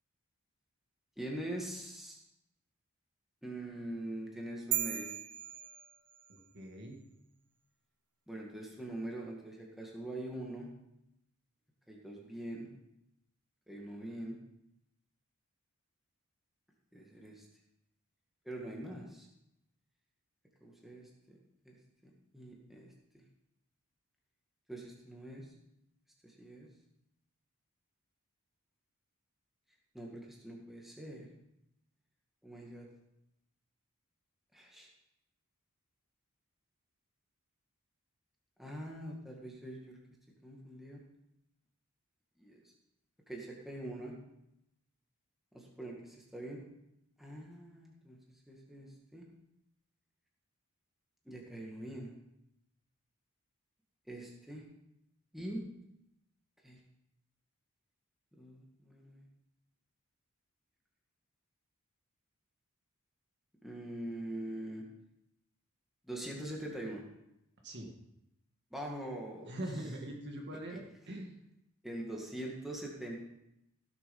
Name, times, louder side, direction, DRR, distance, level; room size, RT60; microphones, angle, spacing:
voice 1, 1.2-2.2 3.4-5.1 8.3-10.7 11.9-12.7 13.7-14.4 16.9-17.5 18.5-19.3 20.6-21.4 21.7-21.8 22.0-23.2 24.7-25.5 26.2-26.7 29.9-31.3 32.4-32.9 34.5-34.9 38.6-40.0 40.4-41.0 42.4-42.6 43.3-44.1 45.5-46.6 47.2-48.2 48.5-49.2 51.3-52.1 54.1-54.6 55.3-55.6 56.6-56.8 58.4-59.2 63.6-64.8 66.0-67.0 68.7-69.6 70.7-70.8 71.8-73.2, right 1 dB, ahead, -2 dB, 2.1 m, -43 dB
sound 1, 4.7-6.4, right 12 dB, 90° right, 0.9 m, -37 dB
voice 2, 6.3-7.0 67.6-67.9 69.5-71.4, right 1 dB, 50° right, 1 dB, 2.1 m, -42 dB
16.0 x 7.4 x 5.5 m, 0.84 s
head